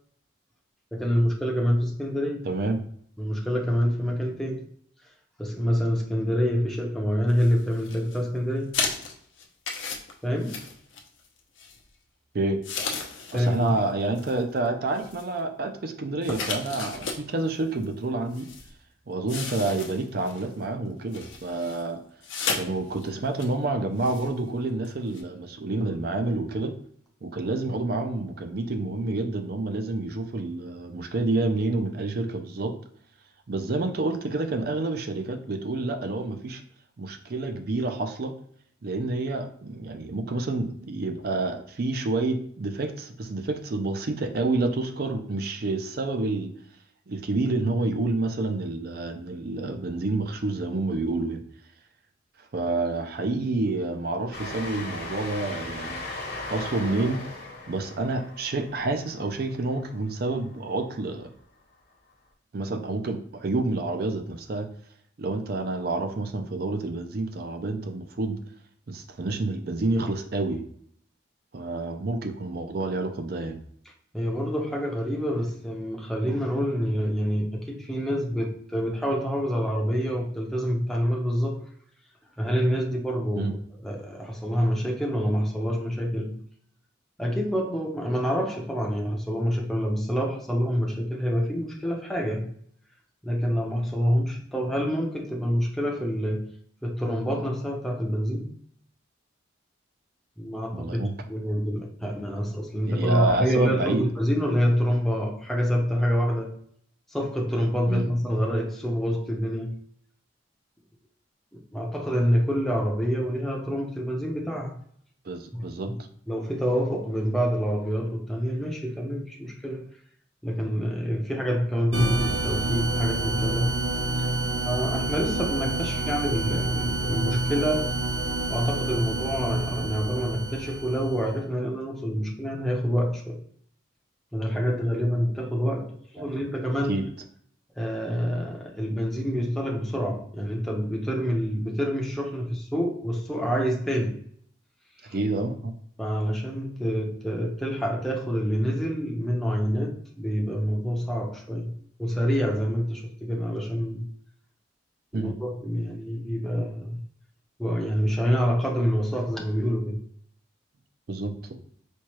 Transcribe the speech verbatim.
لكن المشكلة كمان في اسكندرية، تمام. والمشكلة كمان في مكان تاني، بس مثلا اسكندرية في شركة معينة هي اللي بتعمل التاج بتاع اسكندرية، فاهم؟ اوكي. بس احنا يعني انت انت انت عارف ان انا قاعد في اسكندريه، فانا في كذا شركه بترول عندي، واظن انت هيبقى ليك تعاملات معاهم وكده. ف كانوا- كنت سمعت ان هم جمعوا برضو كل الناس المسؤولين من المعامل وكده، وكان لازم يقعدوا معاهم، وكان ميتنج مهم جدا ان هم لازم يشوفوا المشكله دي جايه منين ومن اي شركه بالظبط. بس زي ما انت قلت كده، كان اغلب الشركات بتقول لا، لو مفيش مشكله كبيره حاصله، لان هي يعني ممكن مثلا يبقى في شويه ديفكتس، بس ديفكتس بسيطه قوي لا تذكر، مش السبب ال- الكبير ان هو يقول مثلا ال- ان البنزين مغشوش زي ما هم بيقولوا يعني. فحقيقي معرفش سبب الموضوع ده يعني اصله منين، بس انا شا- حاسس او شايف ان هو ممكن يكون سبب عطل مثلا، او ممكن عيوب من العربيه ذات نفسها. لو انت، انا اللي اعرفه مثلا في دوره البنزين بتاع العربيه، انت المفروض ما تستناش ان البنزين يخلص قوي، فممكن يكون الموضوع له علاقه بده يعني. هي برضه حاجة غريبة، بس خلينا نقول إن يعني أكيد في ناس بت... بتحاول تحافظ على العربية وبتلتزم بالتعليمات بالظبط. فهل الناس دي برضه مم. آه، حصل لها مشاكل ولا ما حصلهاش مشاكل؟ أكيد برضه ما ما نعرفش طبعا يعني حصل لهم مشاكل ولا، بس لو حصل لهم مشاكل هيبقى في مشكلة في حاجة. لكن لو ما حصل لهمش، طب هل ممكن تبقى المشكلة في ال... في الترمبات نفسها بتاعة البنزين؟ ما والله أعتقدش ممكن. برضه. لا، ما أصل أصل أنت كل هي عربية وليها سبب ترمبة بعيد. بنزين ولا هي ترمبة حاجة ثابتة حاجة واحدة؟ صفقة ترمبات جت مم. مثلا غرقت السوق بوظت الدنيا. أعتقد إن كل عربية وليها ترمبة البنزين بتاعها. بز- بالظبط. لو في توافق بين بعض العربيات والتانية ماشي تمام مفيش مشكلة. لكن آه، في حاجات كمان بتيجي من التوكيل، في حاجات من كذا. فإحنا لسه بنكتشف يعني ال- ال- المشكلة. وأعتقد الموضوع يعني عقبال ما نكتشفه لو عرفنا نقدر نوصل للمشكلة يعني هياخد وقت شوية. لأن الحاجات دي غالبا بتاخد وقت، خصوصا إن أنت كمان اكيد. آه البنزين بيستهلك بسرعة. يعني أنت بترمي ال- بترمي الشحن في السوق والسوق عايز تاني. اكيد اه. فعلشان ت- ت- تلحق تاخد اللي نزل منه عينات بيبقى الموضوع صعب شوية وسريع زي ما أنت شفت كده. علشان مم. الموضوع يعني بيبقى يعني مش عيني على قدم الوثاق زي ما بيقولوا كده. بالظبط.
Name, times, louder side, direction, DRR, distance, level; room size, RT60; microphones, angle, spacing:
voice 1, 0.9-2.4 3.2-4.7 5.4-8.8 10.2-10.6 13.3-13.8 74.1-81.6 82.4-83.6 83.8-86.4 87.2-92.5 93.2-96.5 96.8-98.5 100.4-106.5 107.1-109.7 111.5-114.8 115.5-116.0 116.3-119.9 120.4-123.8 124.2-124.3 124.6-127.9 128.5-133.4 134.3-137.1 137.8-144.2 145.0-145.2 146.0-154.1 155.1-157.0 157.6-160.0, equal, ahead, -1 dB, 0.6 m, -27 dB
voice 2, 2.4-2.8 12.3-12.6 13.3-18.5 19.1-22.0 22.5-26.8 27.2-32.7 33.5-36.6 37.0-38.4 38.8-46.5 47.1-51.4 52.5-56.1 56.5-57.2 57.7-61.3 62.5-64.7 65.2-68.4 68.9-70.6 71.5-73.6 83.4-83.5 100.7-101.1 102.5-102.6 102.9-104.0 107.9-108.1 115.3-116.1 136.2-136.3 136.9-137.1 145.1-145.7 155.1-155.3 161.1-161.6, right 2 dB, 50° right, 7 dB, 0.4 m, -28 dB
sound 1, 7.3-8.2 8.7-11.3 11.6-11.8 12.6-13.7 14.0-14.3 15.0-15.4 16.2-17.2 17.8-17.9 18.3-18.7 19.3-20.5 21.1-21.8 22.2-22.7 23.0-23.1 23.4-23.5 24.0-24.3 24.8-24.9 25.1-25.2, left 4 dB, 75° left, 0.7 m, -33 dB
Train, 54.3-60.5, left 2 dB, 50° left, 1.0 m, -38 dB
sound 2, 121.9-131.3, right 2 dB, 75° right, 0.8 m, -28 dB
4.4 x 2.3 x 3.0 m, 0.64 s
head